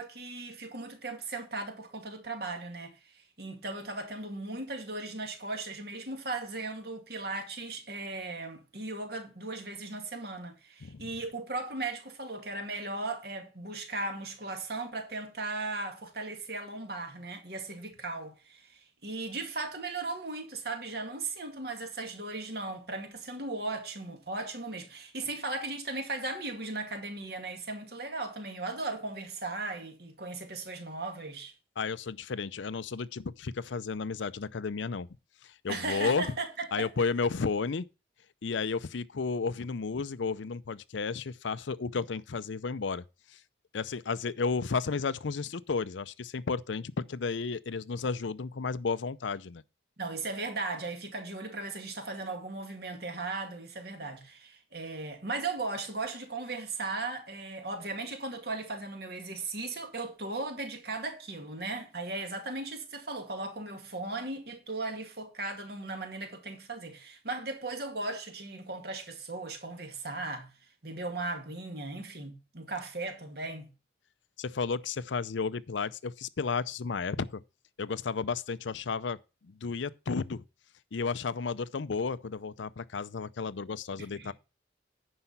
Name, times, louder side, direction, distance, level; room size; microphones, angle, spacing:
voice 1, 0.0-31.5 35.7-36.9 50.0-70.5 70.8-73.7 84.0-84.3, right 3 dB, 55° right, 2.2 m, -37 dB
voice 2, 31.8-35.1 35.4-36.3 36.7-37.8 38.4-43.0 43.3-43.4 43.7-49.6 74.4-77.4 77.8-79.2 79.4-80.4 80.9-84.3, left 4 dB, 75° left, 0.5 m, -33 dB
9.8 x 5.7 x 5.7 m
head